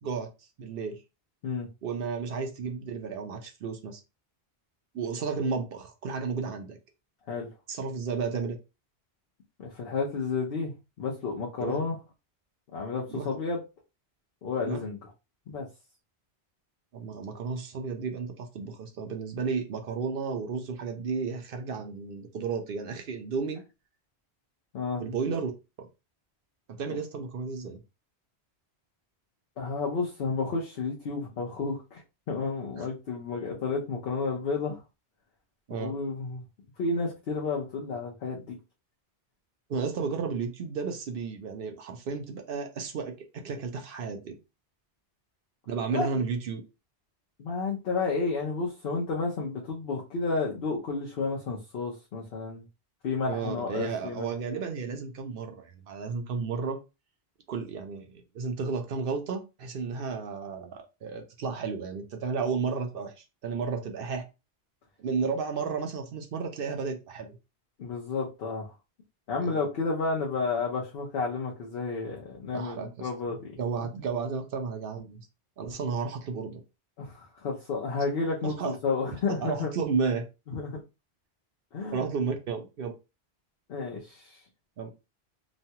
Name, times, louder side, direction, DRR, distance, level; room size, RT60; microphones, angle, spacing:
voice 1, 0.6-1.0 1.8-4.0 4.9-6.8 7.7-8.6 11.6-11.8 13.1-13.3 14.6-14.8 16.9-23.6 25.0-25.5 25.8-25.9 26.7-27.8 32.8-32.9 35.7-36.0 39.7-44.4 45.7-46.6 53.3-56.8 57.5-64.3 65.0-67.4 69.4-69.7 72.5-75.3 75.6-76.6 78.4-78.7 79.1-80.3 81.9-82.9 84.8-84.9, right 5 dB, 65° right, 5 dB, 0.8 m, -33 dB
voice 2, 9.6-10.7 11.0-12.0 12.7-13.6 14.4-15.0 15.5-15.7 24.7-25.0 29.6-32.0 32.3-34.8 35.7-36.4 36.8-38.6 45.9-46.1 47.4-52.6 53.0-54.6 67.8-68.7 69.3-73.5 77.0-79.7 80.5-80.8 81.7-82.0 83.7-84.4, left 4 dB, 65° left, -2 dB, 0.9 m, -31 dB
3.0 x 2.2 x 2.7 m, 0.27 s
omnidirectional pair, 1.1 m